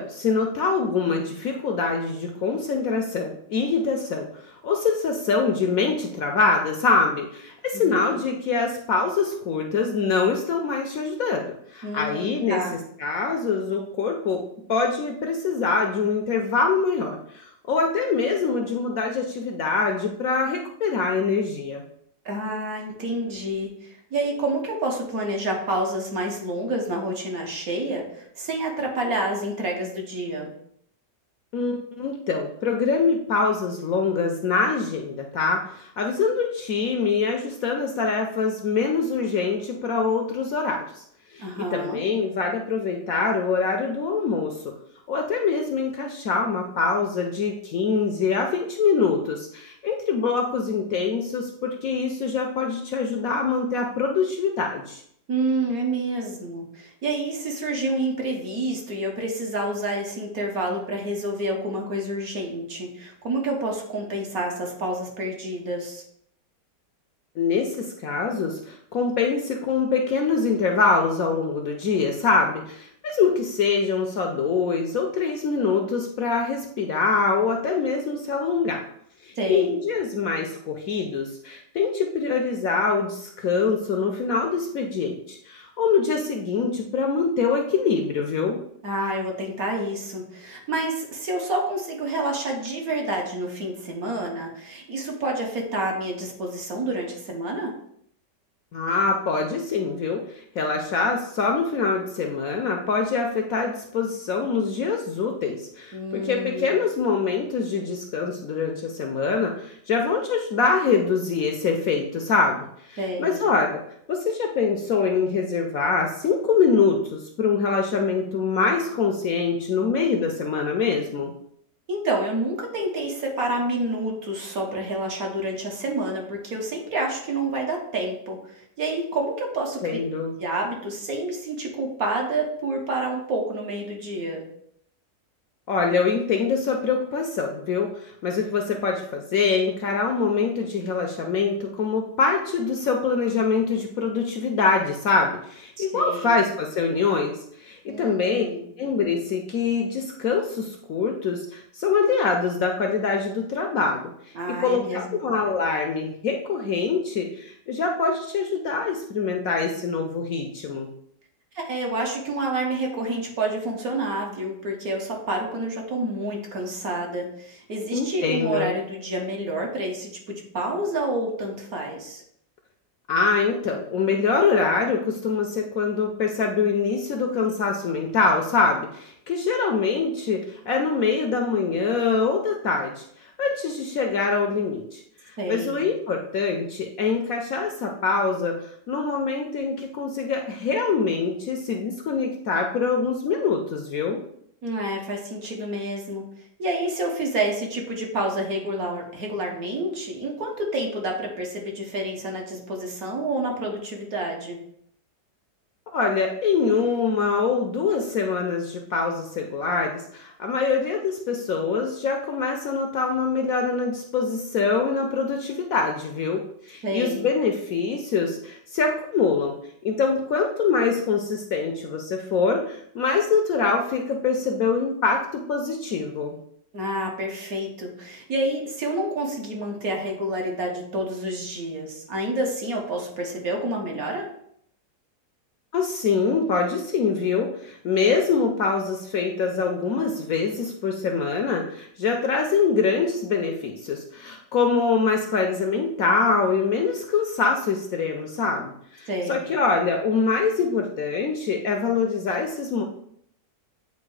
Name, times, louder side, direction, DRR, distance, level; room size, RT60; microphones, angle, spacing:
voice 1, 0.0-12.6 13.0-14.4 14.7-21.8 31.5-41.0 41.3-41.5 41.7-44.6 45.1-55.0 67.4-78.8 79.2-88.6 98.7-113.8 114.1-121.3 129.8-130.3 135.7-148.4 148.8-160.9 167.9-168.7 173.1-194.2 205.9-216.4 216.7-219.5 219.8-226.4 235.7-252.8, left 5 dB, 65° left, 3 dB, 0.9 m, -24 dB
voice 2, 7.7-8.2 11.8-12.8 22.2-30.5 41.4-42.0 55.3-66.0 79.4-79.7 88.8-97.7 105.9-106.7 113.0-113.4 121.9-130.0 130.4-134.4 145.8-146.4 147.9-148.6 154.3-155.2 161.5-172.2 185.4-185.9 194.6-196.2 196.6-204.6 216.8-217.3 226.7-234.3 249.1-249.5, right 1 dB, 55° right, 0 dB, 1.5 m, -28 dB
8.3 x 2.8 x 4.7 m, 0.69 s
omnidirectional pair, 1.9 m